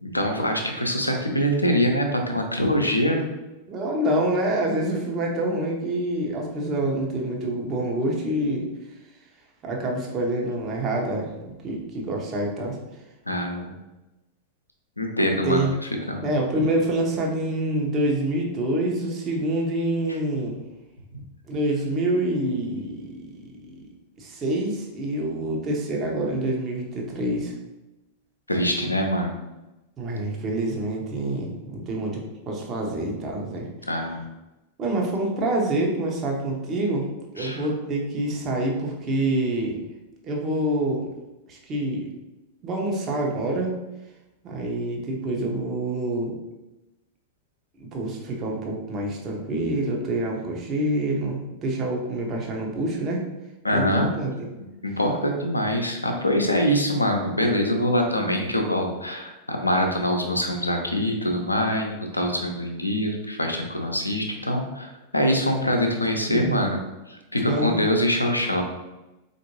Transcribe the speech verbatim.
Então acho que fez sucesso de bilheteria, né? Pra ter uma trilogia. Não, não, né? Às vezes o filme é tão ruim que as pessoas não têm muito bom gosto e acabam escolhendo errado o que, que gostar e tal. Ah, entendo, mano. Tem, Fica. é, o primeiro foi lançado em dois mil e dois, o segundo em dois mil e seis e o terceiro agora em dois mil e vinte e três. Triste, né, mano? Mas infelizmente não tem muito o que posso fazer e tal, né? Ah, Mano, mas foi um prazer conversar contigo. Eu vou ter que sair porque eu vou, acho que vou almoçar agora. Aí depois eu vou, vou ficar um pouco mais tranquilo, tirar um cochilo, deixar o comer baixar no bucho, né? Que é aham. importante. Importa demais. Ah, pois é isso, mano. Beleza, eu vou lá também, que eu vou a maratonar os meus filmes aqui e tudo mais, botar os filmes em dia, que faz tempo que eu não assisto. Então, é isso, foi um prazer te conhecer, mano. Fica com Deus e tchau, tchau.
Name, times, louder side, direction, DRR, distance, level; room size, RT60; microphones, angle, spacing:
voice 1, 0.0-3.2 13.3-13.7 15.0-16.3 20.1-20.2 28.5-29.4 33.8-34.2 37.4-37.7 53.6-54.1 54.8-66.8 67.1-68.6, equal, 85° left, 3 dB, 0.5 m, -24 dB
voice 2, 3.7-8.6 9.6-12.8 15.3-15.7 16.2-20.6 21.5-23.5 24.2-27.5 30.0-32.2 32.5-33.7 34.8-37.1 37.3-39.8 40.2-41.1 41.5-42.1 42.6-43.7 44.4-46.4 47.8-53.2 53.7-54.5 66.3-66.6 67.5-67.8, right 1 dB, 30° right, -1 dB, 0.9 m, -26 dB
4.3 x 2.6 x 2.9 m, 1.0 s
figure-of-eight pair, 90°, 0 cm